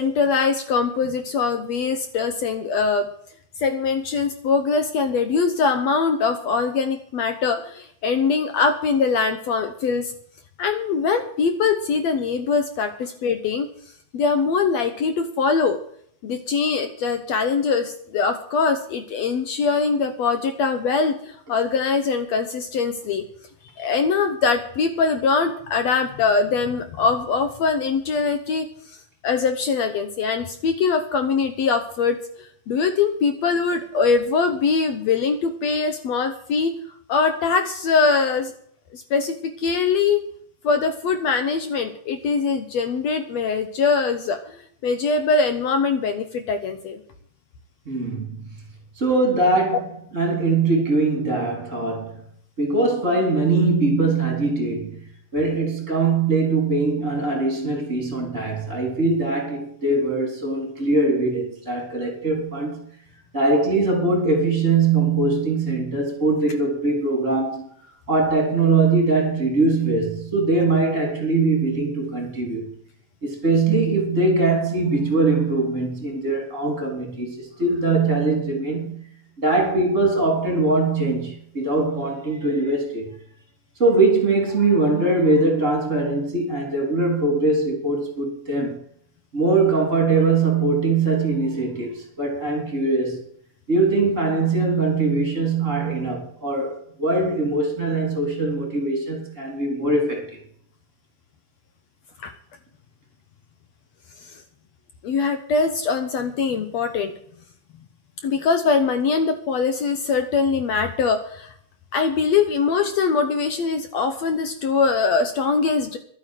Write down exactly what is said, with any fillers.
Centralized composite solid waste uh, seg- uh, segmentations progress can reduce the amount of organic matter ending up in the landfills. And when people see the neighbors participating, they are more likely to follow. The, cha- the challenges, of course, it ensuring the project are well organized and consistently enough that people don't adapt uh, them of often intellectually assumption I can say. And speaking of community efforts, do you think people would ever be willing to pay a small fee or tax uh, specifically for the food management? It is a generate measures measurable environment benefit I can say. Hmm. So that an intriguing that thought, because while many people hesitate when it's come play to paying an additional fees on tax, I feel that if there were some clear evidence that collective funds directly support efficient composting centers, food recovery programs, or technology that reduce waste, so they might actually be willing to contribute, especially if they can see visual improvements in their own communities. Still, the challenge remains that people often want change without wanting to invest it. So, which makes me wonder whether transparency and regular progress reports put them more comfortable supporting such initiatives. But I'm curious, do you think financial contributions are enough, or what emotional and social motivations can be more effective? You have touched on something important because while money and the policies certainly matter, I believe emotional motivation is often the sto- uh, strongest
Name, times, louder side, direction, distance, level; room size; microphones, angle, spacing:
voice 1, 0.0-3.1 3.6-10.1 10.6-13.7 14.1-15.8 16.2-23.2 23.8-29.0 29.2-36.7 37.1-38.5 38.9-40.2 40.6-47.0 102.2-102.3 104.2-104.4 105.0-107.1 108.2-111.5 111.9-116.0, left 5 dB, 65° left, 2.1 m, -22 dB
voice 2, 47.9-48.5 49.0-52.2 52.6-55.0 55.3-62.8 63.3-67.7 68.1-72.7 73.2-79.0 79.4-83.1 83.8-88.7 89.3-93.2 93.7-96.7 97.0-100.3, right 3 dB, 25° right, 3.9 m, -21 dB
12.0 x 9.4 x 7.8 m
omnidirectional pair, 3.5 m